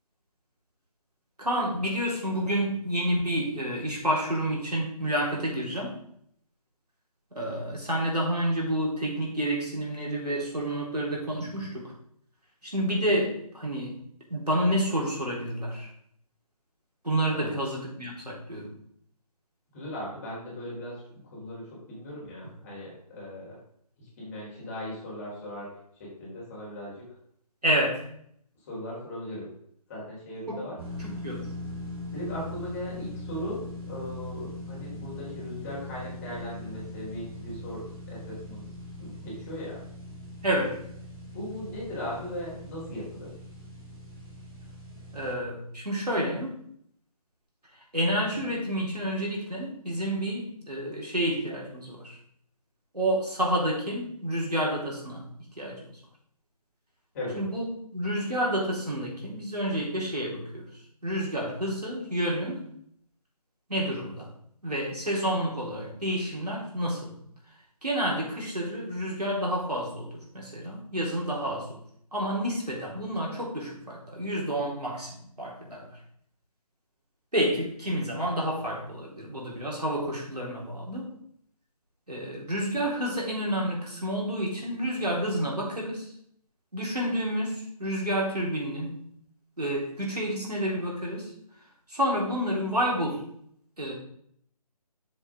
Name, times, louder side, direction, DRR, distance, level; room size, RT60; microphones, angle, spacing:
voice 1, 1.4-6.0 7.3-11.9 12.6-13.9 14.3-15.9 17.0-18.7 27.6-28.1 30.5-30.6 31.0-31.4 40.4-40.8 45.1-46.6 47.9-52.2 52.9-55.3 55.6-55.9 57.4-57.7 57.9-60.6 61.0-62.6 63.7-64.3 64.6-67.2 67.8-71.8 72.1-75.9 77.3-81.1 82.1-86.1 86.7-89.0 89.6-91.3 91.9-93.2 93.8-93.9, equal, 90° right, -3 dB, 3.7 m, -29 dB
voice 2, 19.7-23.6 24.0-25.7 26.0-27.2 28.6-29.5 29.9-30.8 32.1-38.6 39.0-39.8 41.3-43.3 57.1-57.4, left 1 dB, 25° left, -5 dB, 3.6 m, -38 dB
sound 1, 30.8-45.3, left 1 dB, 40° right, 3.3 m, -41 dB
8.4 x 7.1 x 3.7 m, 0.68 s
figure-of-eight pair, 150°, 20 cm